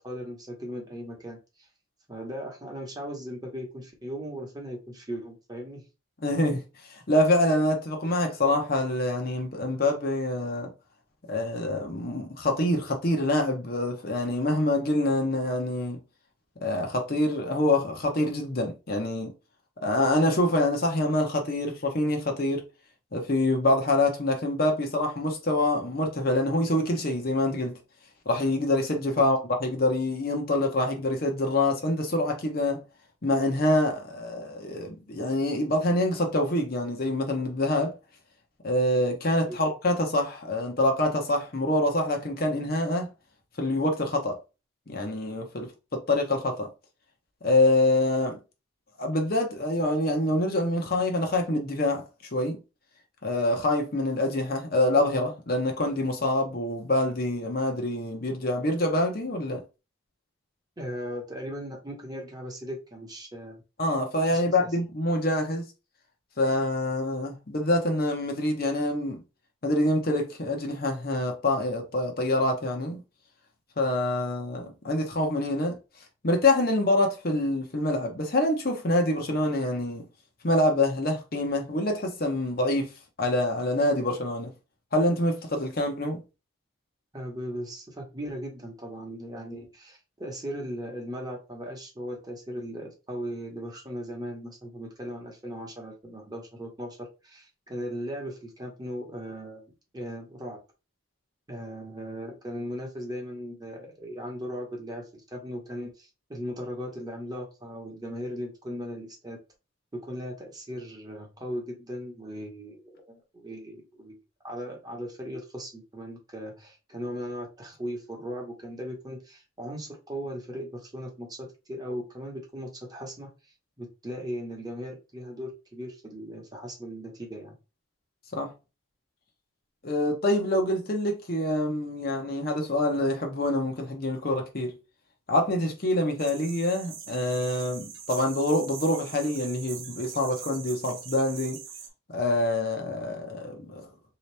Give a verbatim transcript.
قادر إنه يسجل من أي مكان. فده احنا أنا مش عاوز امبابي يكون في يومه ورافينها يكون في يومه، فاهمني؟ لا فعلا أنا أتفق معك صراحة. ال- يعني مبابي آه، آه، خطير خطير لاعب. آه، يعني مهما قلنا إنه يعني آه، خطير، هو خطير جدا يعني. آه، أنا أشوفه يعني صح، يامال خطير، رافينيا خطير في بعض حالاتهم، لكن مبابي صراحة مستوى مرتفع، لأنه هو يسوي كل شيء زي ما أنت قلت. راح يقدر يسجل فاول، راح يقدر ي- ينطلق، راح يقدر يسجل راس، عنده سرعة كذا مع إنهاء. آه، يعني بعض الأحيان ينقص التوفيق، يعني زي مثلا الذهاب. آه، كانت تحركاته صح، آه، انطلاقاته صح، مروره صح، لكن كان إنهاءه في الوقت الخطأ، يعني في في الطريقة الخطأ. آه، بالذات يعني يعني لو نرجع من خايف، أنا خايف من الدفاع شوي. آه، خايف من الأجنحة، آه، الأظهرة، لأن كوندي مصاب وبالدي ما أدري بيرجع بيرجع بالدي ولا. آه تقريبا ممكن يرجع بس دكة مش آه مش فيعني بالدي أساسي. مو جاهز. فبالذات أن مدريد يعني مدريد يمتلك أجنحة، آه، طائ- طي- طيارات يعني. فعندي تخوف من هنا. مرتاح ان المباراة في ال- في الملعب، بس هل انت تشوف نادي برشلونة يعني في ملعبه له قيمة، ولا تحسه م- ضعيف على على نادي برشلونة؟ هل انت مفتقد الكامب نو؟ آه ب- بصفة كبيرة جدا طبعا يعني. تأثير ال- الملعب ما بقاش هو التأثير ال- القوي لبرشلونة زمان، مثلا لو بنتكلم عن ألفين وعشرة ألفين وحداشر و12 كان اللعب في الكامب نو آه يعني رعب. آه كان المنافس دايما آه عنده رعب اللعب في الكامب نو. كان المدرجات العملاقة والجماهير اللي بتكون مالية الاستاد بيكون لها تأثير قوي جدا و... و... وعلى على الفريق الخصم كمان ك... كنوع من أنواع التخويف والرعب. وكان ده بيكون عنصر قوة لفريق برشلونة في ماتشات كتير أوي، وكمان بتكون ماتشات حاسمة بتلاقي إن الجماهير ليها دور كبير في ال... في حسم النتيجة يعني. صح. أه، طيب لو قلت لك، أم، يعني هذا سؤال يحبونه ممكن حقين الكورة كثير. عطني تشكيلة مثالية، أم، طبعا بالظروف بالظروف الحالية اللي هي بإصابة كوندي وإصابة بالدي. أه،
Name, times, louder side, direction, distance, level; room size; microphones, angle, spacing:
voice 1, 0.0-1.7 2.1-5.8 29.1-29.2 39.5-39.6 60.8-63.6 64.3-64.7 87.1-99.6 99.9-100.6 101.5-109.4 109.9-114.2 114.4-123.3 123.8-127.5, equal, 20° right, 1.0 m, -38 dB
voice 2, 6.2-6.6 6.9-10.7 11.3-16.0 16.6-19.3 19.8-22.6 23.1-27.8 28.3-32.8 33.2-37.9 38.6-43.1 43.6-44.4 44.9-46.7 47.4-48.4 49.0-52.0 52.3-52.6 53.2-59.6 63.8-65.7 66.4-69.2 69.6-73.0 73.8-75.8 76.2-80.0 80.4-82.9 83.2-84.5 84.9-86.2 128.3-128.5 129.8-134.7 135.3-141.6 142.1-143.8, left 1 dB, 45° left, 0.8 m, -26 dB
sound 1, 136.2-141.9, right 7 dB, 70° right, 0.9 m, -42 dB
3.8 x 2.8 x 3.3 m
head